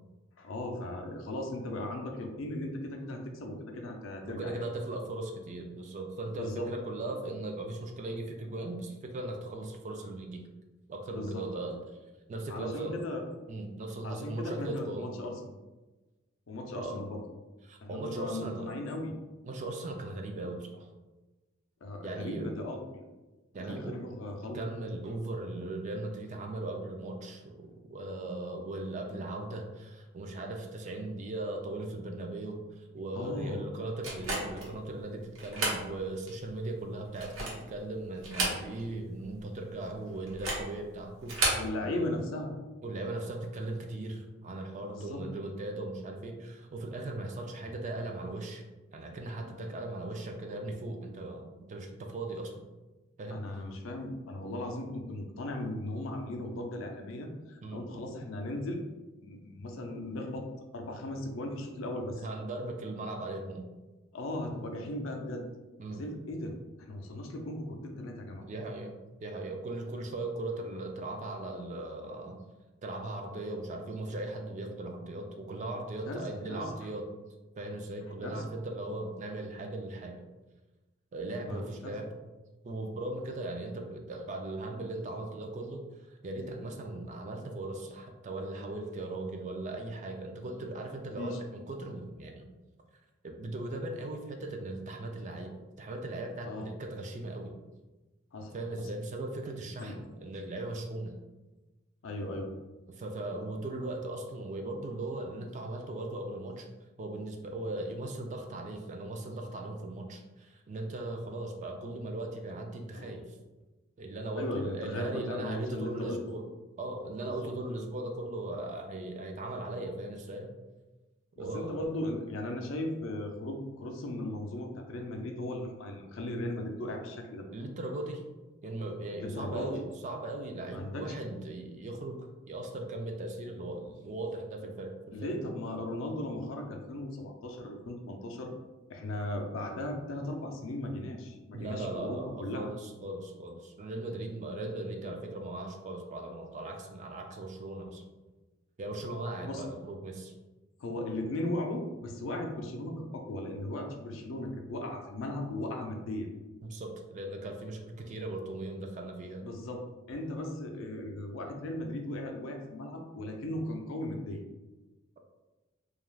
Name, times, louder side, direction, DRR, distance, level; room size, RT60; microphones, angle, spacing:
voice 1, 0.4-4.6 6.3-6.7 11.1-11.5 12.5-13.3 14.0-15.5 16.5-17.2 17.8-19.1 21.8-23.0 23.6-24.6 33.1-33.6 41.5-42.5 44.9-45.2 53.3-58.8 59.2-60.5 60.7-62.3 64.1-65.5 65.9-66.6 66.9-68.4 76.1-76.7 78.2-78.4 81.5-81.9 91.2-91.4 96.5-96.7 98.3-98.9 99.8-100.1 102.0-102.5 112.9-113.2 114.4-116.2 117.2-117.5 121.4-127.4 129.2-129.8 130.7-131.1 135.1-138.5 138.9-142.7 149.4-149.6 150.8-156.3 159.4-164.4, left 1 dB, 70° left, 3 dB, 0.4 m, -37 dB
voice 2, 4.2-10.4 10.9-11.8 12.3-13.0 13.5-15.1 16.7-17.0 17.6-18.7 19.5-20.9 22.0-22.5 23.5-24.0 24.5-42.1 42.8-48.6 48.9-52.7 53.2-53.6 57.6-57.8 62.1-63.6 65.8-66.0 68.4-72.4 72.8-77.1 77.6-80.2 81.1-82.1 82.6-85.8 86.2-92.5 93.2-97.5 98.5-99.9 100.2-101.1 103.0-106.7 107.0-113.2 114.0-116.4 116.8-120.5 121.4-121.8 127.5-128.2 128.6-135.3 141.5-148.0 148.8-150.3 156.6-159.4, right 2 dB, 35° right, 3 dB, 0.3 m, -38 dB
sound 1, 34.0-34.7 35.4-35.8 36.3-36.4 37.1-37.7 38.2-39.0 39.2-39.3 40.3-40.7 41.2-41.7, right 2 dB, 75° right, 0.9 m, -32 dB
2.4 x 2.3 x 3.2 m, 1.1 s
head